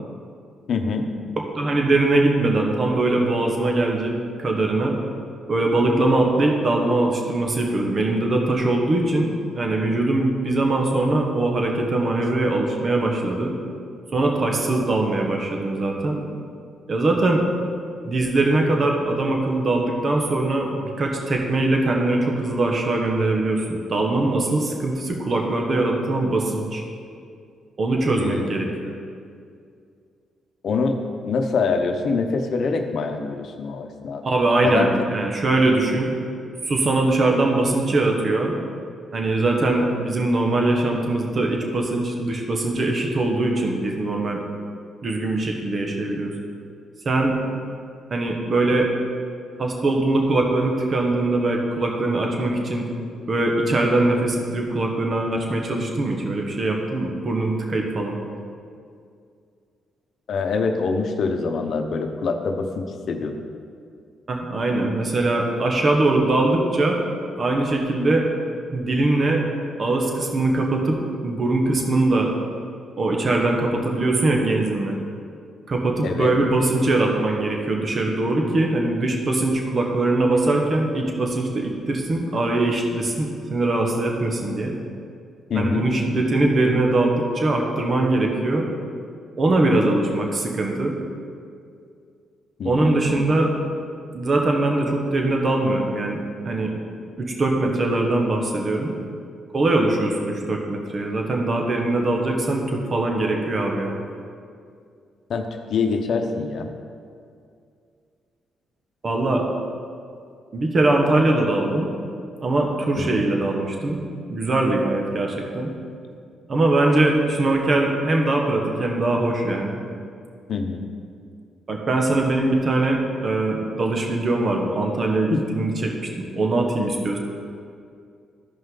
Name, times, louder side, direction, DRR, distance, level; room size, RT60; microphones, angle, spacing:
voice 1, 0.7-1.1 28.2-28.6 30.6-31.0 31.2-34.2 34.6-34.9 60.3-63.3 76.0-76.3 85.5-85.9 92.6-93.4 105.3-106.7 113.0-113.3 120.5-120.9, left 4 dB, 65° left, 5 dB, 0.9 m, -25 dB
voice 2, 1.5-5.0 5.5-13.5 14.1-16.2 16.9-17.4 18.0-26.8 27.8-28.9 34.2-36.2 36.6-38.6 39.1-44.4 45.0-46.3 47.0-47.3 48.1-48.9 49.6-52.8 53.3-58.2 64.3-67.0 67.4-68.2 68.7-69.4 69.8-71.0 71.2-72.3 73.0-75.0 75.7-84.7 85.5-88.7 89.4-91.0 92.6-93.5 94.1-96.7 97.2-98.9 99.5-104.0 109.0-109.4 110.5-111.9 112.4-114.0 114.3-115.7 116.5-119.8 121.7-127.2, right 2 dB, 45° right, 1 dB, 1.4 m, -22 dB
13.5 x 5.3 x 3.9 m, 2.3 s
supercardioid pair, 70°, 0 cm